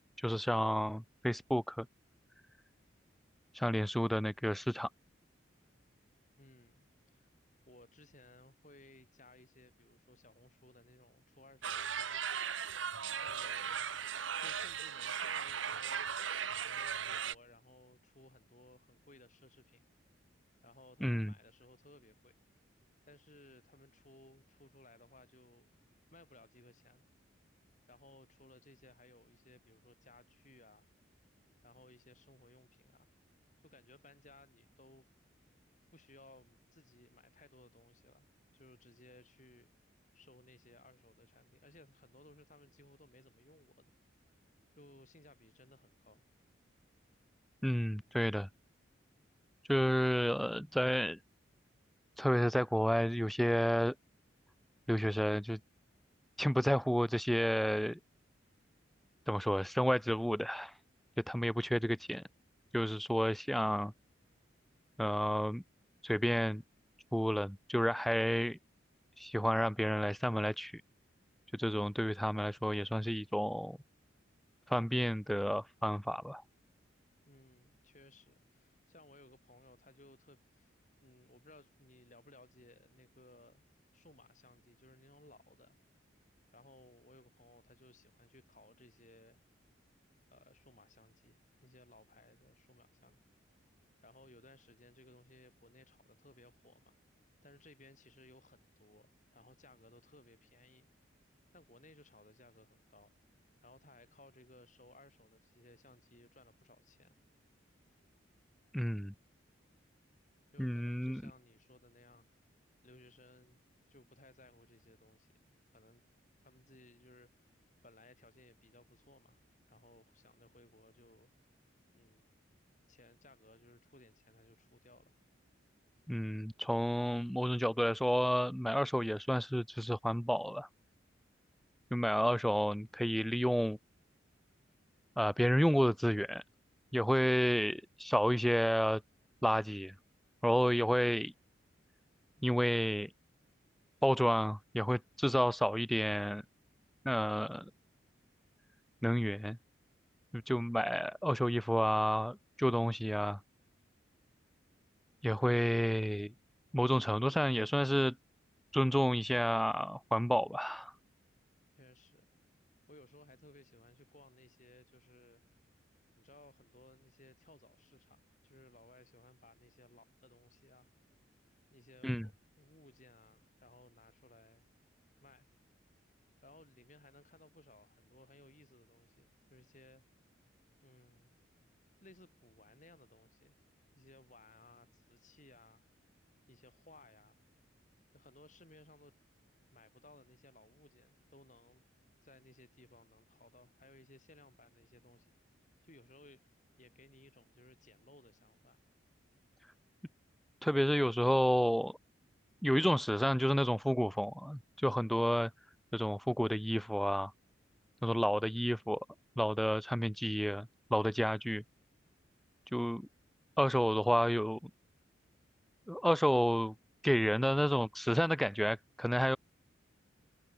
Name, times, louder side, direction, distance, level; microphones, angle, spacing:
voice 1, 0.2-1.9 3.5-4.9 21.0-21.3 47.6-48.5 49.7-51.2 52.2-53.9 54.9-55.6 56.4-58.0 59.3-60.8 61.3-62.2 62.7-63.9 65.0-65.6 66.0-66.6 67.1-68.6 69.2-70.8 71.5-73.8 74.7-76.4 108.7-109.1 110.6-111.2 126.1-130.7 131.9-133.8 135.2-136.4 136.9-139.0 139.4-139.9 140.4-141.3 142.4-143.1 144.0-146.4 147.1-147.6 149.0-149.6 150.3-153.4 155.2-156.3 156.7-158.1 158.7-160.9 172.0-172.3 200.6-201.9 202.6-205.5 205.9-207.3 208.0-209.1 209.4-210.7 210.9-211.6 212.7-213.1 213.6-214.6 215.9-216.7 217.0-219.4, equal, ahead, 0.4 m, -31 dB
voice 2, 6.4-6.9 7.1-7.3 7.7-12.2 13.1-14.0 14.4-16.1 16.6-19.8 20.6-22.4 23.0-25.7 26.1-27.1 27.9-30.9 31.6-33.1 33.6-35.1 35.9-38.3 38.5-39.7 40.1-43.9 44.7-46.2 77.3-80.7 81.0-83.7 83.9-85.8 86.5-89.4 90.3-93.2 94.0-97.0 97.4-100.9 101.5-103.1 103.6-107.2 110.5-112.3 112.8-115.4 115.7-116.0 116.4-117.5 117.8-119.4 119.7-121.3 121.9-122.3 122.9-125.2 155.4-155.8 161.8-162.3 162.9-165.4 166.2-170.9 171.7-174.7 175.2-175.5 176.4-180.0 180.8-181.3 182.0-183.6 184.0-185.8 186.5-187.4 188.1-189.1 189.7-191.8 192.2-195.3 195.8-198.8, left 2 dB, 40° left, 7.6 m, -61 dB
sound 1, 11.6-17.4, right 8 dB, 90° right, 1.3 m, -37 dB
head